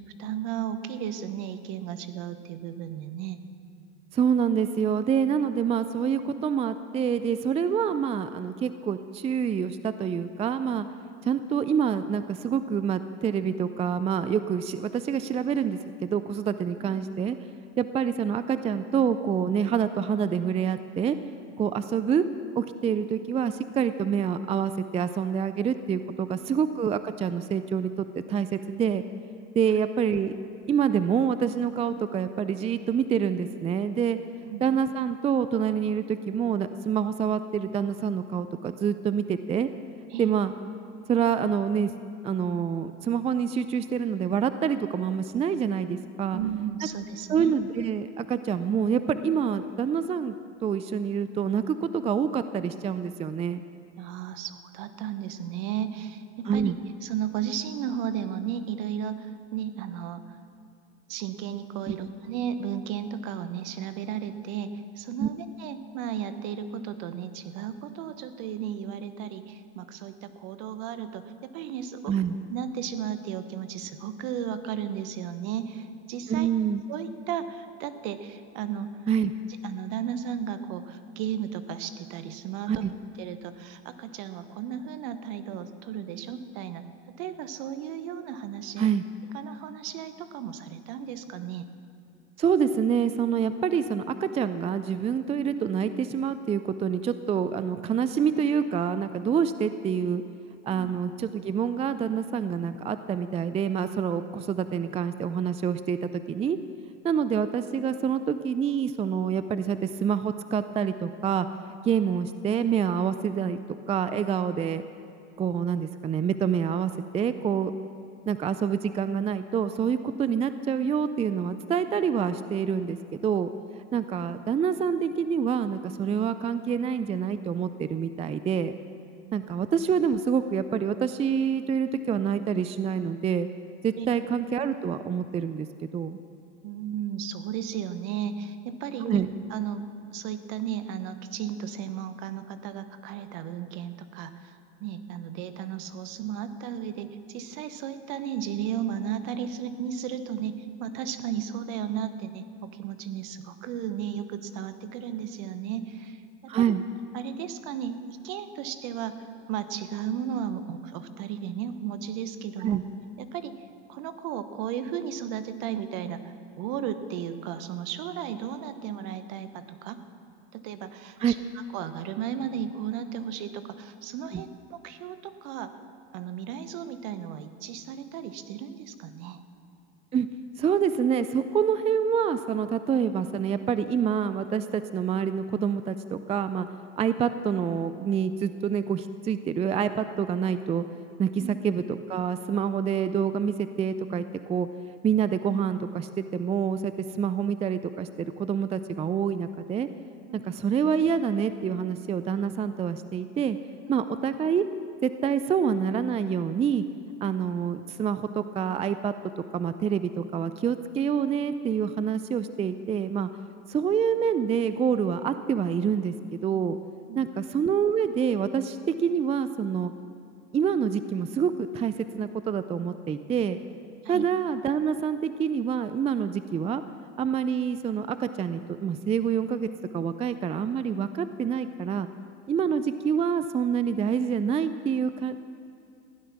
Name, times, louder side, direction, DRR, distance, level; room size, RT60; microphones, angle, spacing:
voice 1, 0.2-3.4 16.8-17.0 26.3-26.6 34.5-34.6 40.1-40.3 46.3-47.5 54.0-56.7 57.0-60.4 61.1-64.7 65.0-76.5 76.9-78.9 79.6-82.8 83.2-86.9 87.2-88.9 89.3-91.7 100.7-100.9 121.9-122.0 129.2-129.5 134.0-134.1 136.6-139.8 140.1-156.2 156.6-156.8 157.1-158.0 158.2-162.8 163.2-163.6 163.9-170.0 170.5-171.4 171.7-175.7 176.1-179.4 191.4-191.5 200.3-200.6 217.1-217.3 224.0-224.2, right 9 dB, 60° right, 11 dB, 1.1 m, -34 dB
voice 2, 4.1-10.9 11.2-17.4 17.8-21.2 21.6-22.2 22.6-29.0 29.6-30.3 30.7-34.2 34.6-39.7 40.2-40.5 41.1-41.9 42.2-46.4 47.3-50.4 50.6-53.6 56.5-56.8 61.9-62.0 65.2-65.3 72.1-72.4 76.3-76.8 79.1-79.3 82.7-82.9 88.8-89.0 92.4-100.2 100.7-106.6 107.0-111.5 111.8-113.6 113.9-114.8 115.4-117.7 118.3-123.5 123.9-128.7 129.3-133.5 133.8-135.7 135.9-136.2 139.0-139.3 156.5-156.8 162.6-162.8 171.2-171.3 174.3-174.4 180.1-180.3 180.6-186.7 187.0-190.8 191.2-194.7 195.0-199.9 200.3-203.6 203.9-204.6 205.0-206.8 207.2-209.1 209.5-213.3 213.7-216.8 217.2-219.9 220.5-223.6 224.1-226.8 227.2-229.7 229.9-232.1 232.5-235.4, right 7 dB, 20° right, 12 dB, 0.4 m, -27 dB
16.0 x 11.5 x 6.0 m, 2.6 s
hypercardioid pair, 100°, 34 cm